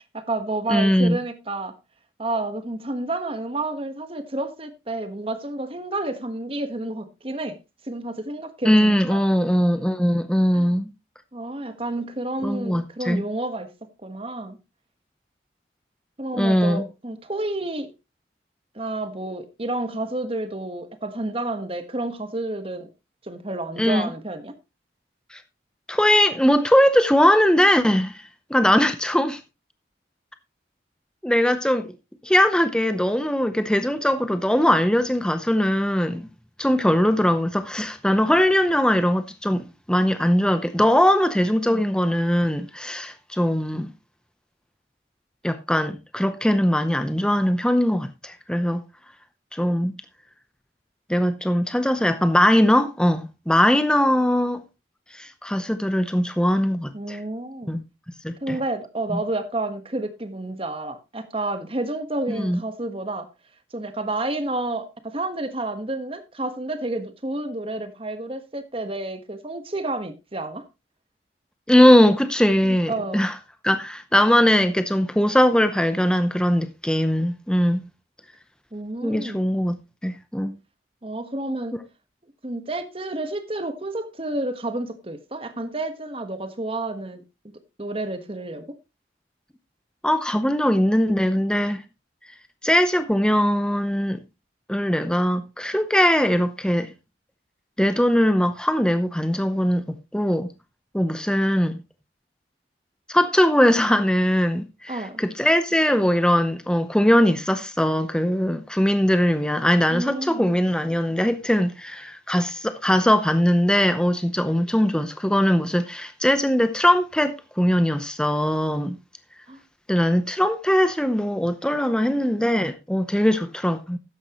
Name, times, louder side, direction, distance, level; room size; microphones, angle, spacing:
voice 1, 0.1-1.7 2.2-7.6 7.8-9.2 10.5-10.7 11.3-13.7 14.0-14.6 16.2-17.9 18.7-22.9 23.2-24.5 41.6-41.8 56.9-57.7 58.4-63.3 63.7-70.6 72.6-73.3 78.7-79.4 81.0-81.8 82.4-87.2 87.8-88.7 104.9-105.2 109.9-110.5 119.5-119.6, right 2 dB, 30° right, 1.3 m, -30 dB
voice 2, 0.7-1.2 8.6-10.9 12.4-13.2 16.3-16.9 23.8-24.1 25.3-25.4 25.9-28.2 28.5-29.4 31.2-31.9 32.2-36.3 36.6-43.9 45.4-48.8 49.5-49.9 51.1-54.6 55.1-57.2 57.7-57.8 58.2-58.6 59.1-59.2 62.3-62.6 71.7-73.3 73.6-77.8 79.0-79.8 80.0-80.5 90.0-91.8 92.6-94.2 94.7-96.9 97.8-99.8 100.1-100.5 100.9-101.8 103.1-119.0 119.9-124.0, equal, 5° left, 0.7 m, -20 dB
13.0 x 9.6 x 3.0 m
head